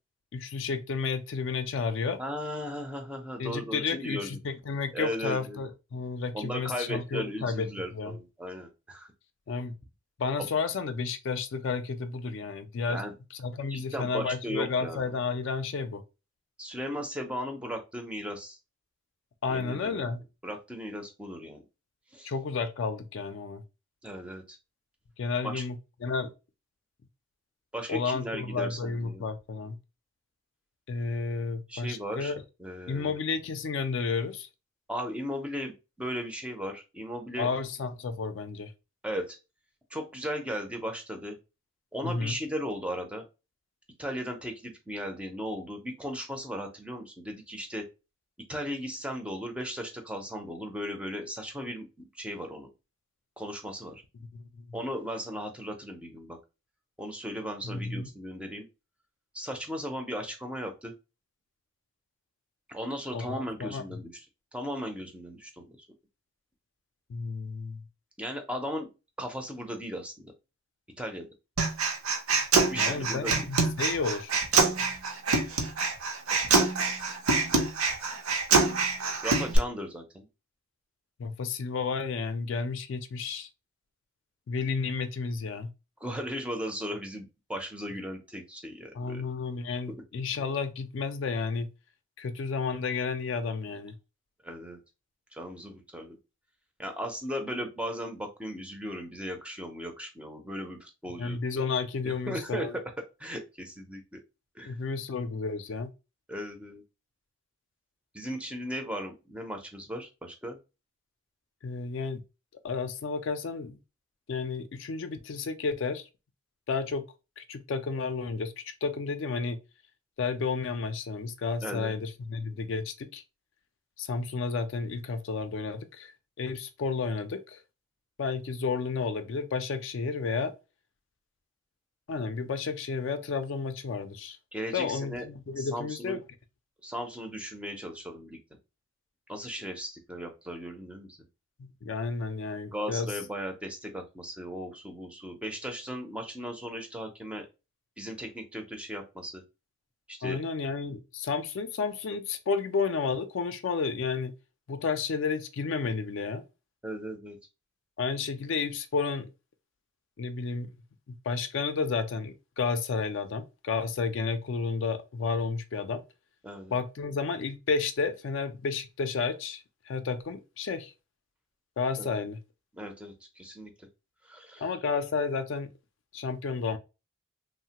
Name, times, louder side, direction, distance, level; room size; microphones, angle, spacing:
voice 1, 0.3-2.2 3.4-7.7 7.9-8.2 9.5-9.8 10.2-13.0 13.3-16.0 19.4-20.2 22.3-23.6 25.2-26.3 27.9-29.8 30.9-32.4 32.9-34.5 37.4-38.7 42.0-42.4 54.3-54.8 57.6-58.1 63.1-64.0 67.1-67.8 72.7-74.4 77.5-77.6 81.2-83.5 84.5-85.7 88.9-91.7 92.2-94.0 101.2-102.8 104.7-105.9 111.6-112.2 112.6-113.8 114.3-116.0 116.7-117.0 117.4-119.6 120.2-123.2 124.0-126.1 126.4-127.6 128.2-130.5 132.1-134.4 134.7-136.2 141.6-143.1 150.2-154.3 154.7-156.4 158.0-159.3 160.2-160.7 161.1-166.0 166.7-170.9 171.8-172.4 174.6-175.7 176.1-176.8, left 4 dB, 60° left, 0.3 m, -31 dB
voice 2, 2.2-4.4 4.9-5.6 6.3-9.1 10.4-10.5 12.9-13.1 13.7-15.0 16.6-18.6 19.5-20.1 20.4-21.6 22.1-22.3 24.0-24.6 25.4-25.6 27.7-29.2 31.7-32.3 32.6-33.2 34.9-35.7 36.0-37.5 39.0-39.4 39.9-41.4 41.9-43.2 44.0-47.9 48.5-52.7 53.4-54.0 54.7-56.4 57.0-58.7 59.3-60.9 62.7-64.1 64.5-65.7 68.2-68.9 69.2-70.3 71.0-71.3 72.5-73.5 79.2-80.3 86.0-89.2 94.4-94.8 95.3-96.2 96.8-101.4 102.0-102.8 103.2-104.2 104.6-104.8 106.3-106.8 108.1-110.6 121.6-122.0 122.5-122.6 134.5-135.2 135.6-136.2 136.8-138.4 139.3-141.2 142.7-147.5 148.0-149.4 150.1-150.4 156.8-157.4 166.4-166.8 172.0-172.3 172.7-173.7 174.2-174.7, equal, 5° right, 0.4 m, -37 dB
Human voice, 71.6-79.6, right 4 dB, 80° right, 0.7 m, -25 dB
3.1 x 2.1 x 2.8 m
head